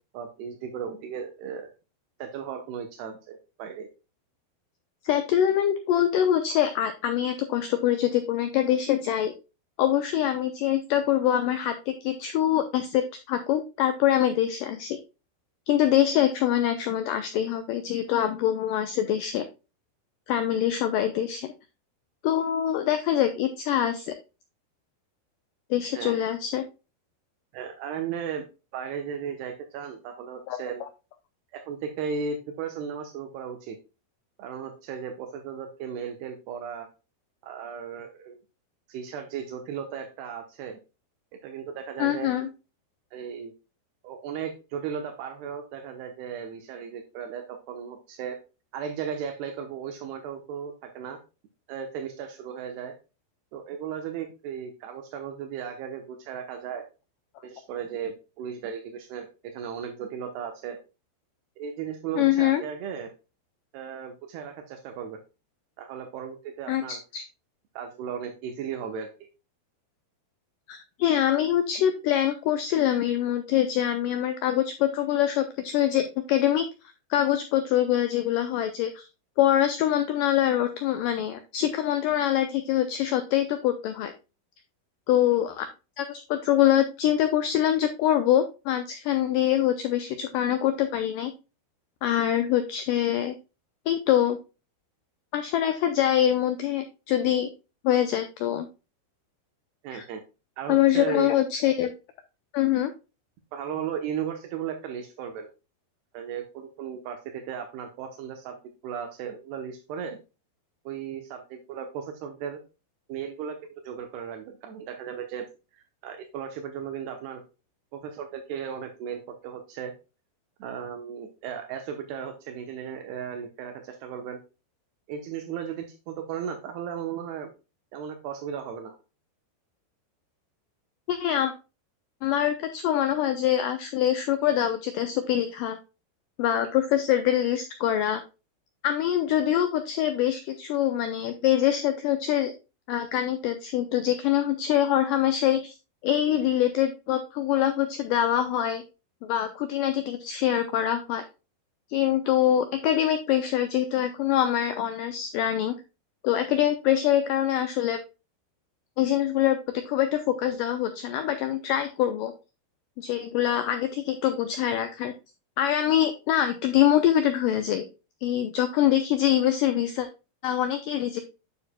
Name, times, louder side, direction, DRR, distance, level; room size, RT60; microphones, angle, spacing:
voice 1, 0.1-1.7 2.2-3.9 25.9-26.2 27.5-28.4 28.7-30.8 31.5-33.8 34.4-36.9 37.4-38.4 38.9-40.8 41.4-42.3 43.1-43.5 44.0-48.4 48.7-51.2 51.7-52.9 53.5-56.8 57.4-60.8 61.6-63.1 63.7-65.2 65.8-67.0 67.8-69.1 99.8-100.2 100.6-101.3 103.5-105.5 106.1-110.2 110.9-112.6 113.1-113.6 113.8-115.5 115.7-117.4 117.9-119.9 120.6-124.4 125.1-127.5 127.9-129.0, right 7 dB, 80° right, 4 dB, 3.0 m, -36 dB
voice 2, 5.0-9.3 9.8-15.0 15.7-19.4 20.3-21.5 22.2-24.2 25.7-26.7 30.5-30.6 42.0-42.5 62.2-62.6 66.7-67.2 70.7-76.7 77.1-79.1 79.4-84.1 85.1-85.7 86.0-91.3 92.0-93.3 93.9-94.4 95.3-97.5 97.8-98.7 99.9-100.0 100.7-101.9 102.5-102.9 131.1-131.5 132.2-135.8 136.4-138.2 138.8-142.5 142.9-145.8 146.0-148.8 149.2-151.2 151.9-155.8 156.2-158.0 159.0-162.3 163.0-165.1 165.6-167.9 168.2-170.1 170.4-171.2, left 11 dB, 80° left, 8 dB, 1.9 m, -24 dB
9.3 x 6.6 x 2.2 m, 0.29 s
omnidirectional pair, 4.7 m